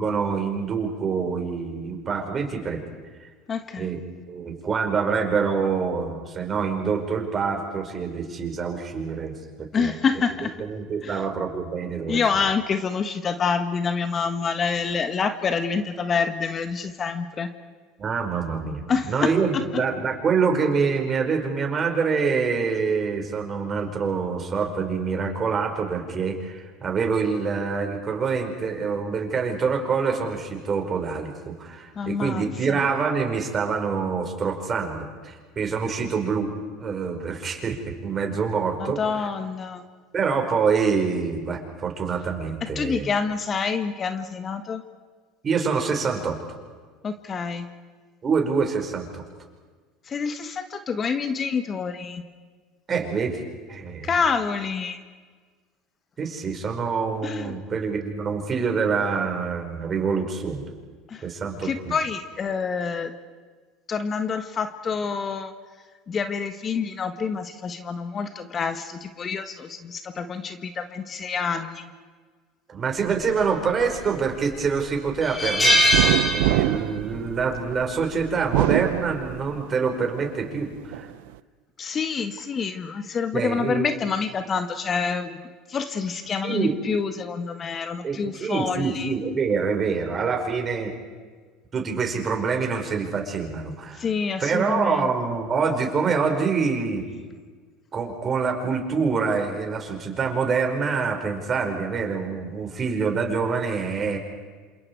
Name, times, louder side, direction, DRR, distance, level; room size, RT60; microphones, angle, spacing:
voice 1, 0.0-2.8 3.8-4.0 4.3-9.9 10.4-12.2 18.0-18.8 19.1-19.5 19.8-36.5 36.8-37.8 38.0-39.3 40.1-43.1 45.4-46.4 48.2-49.2 52.9-53.4 53.7-54.1 56.2-60.6 61.2-61.9 72.7-81.1 83.3-83.9 86.4-86.7 88.0-90.9 91.7-94.0 94.4-97.1 97.9-104.2, right 5 dB, 35° right, 3 dB, 5.3 m, -26 dB
voice 2, 3.5-3.9 9.7-10.5 11.0-11.2 12.1-17.5 18.9-19.6 31.9-32.8 38.8-39.8 42.7-44.8 47.0-47.7 50.1-52.2 54.0-55.0 57.2-57.6 61.1-61.3 61.6-63.1 63.9-65.5 66.1-71.9 81.8-89.1 94.0-95.1, left 5 dB, 35° left, 9 dB, 1.7 m, -27 dB
sound 1, 73.8-74.3 74.7-74.8 75.2-77.0 77.3-77.5 78.8-79.1, equal, 20° left, 5.6 m, -21 dB
sound 2, 75.9-77.8 78.4-79.7 80.2-81.1, right 16 dB, 75° right, 0.7 m, -24 dB
28.0 x 27.5 x 4.9 m, 1.5 s
hypercardioid pair, 85°, 0 cm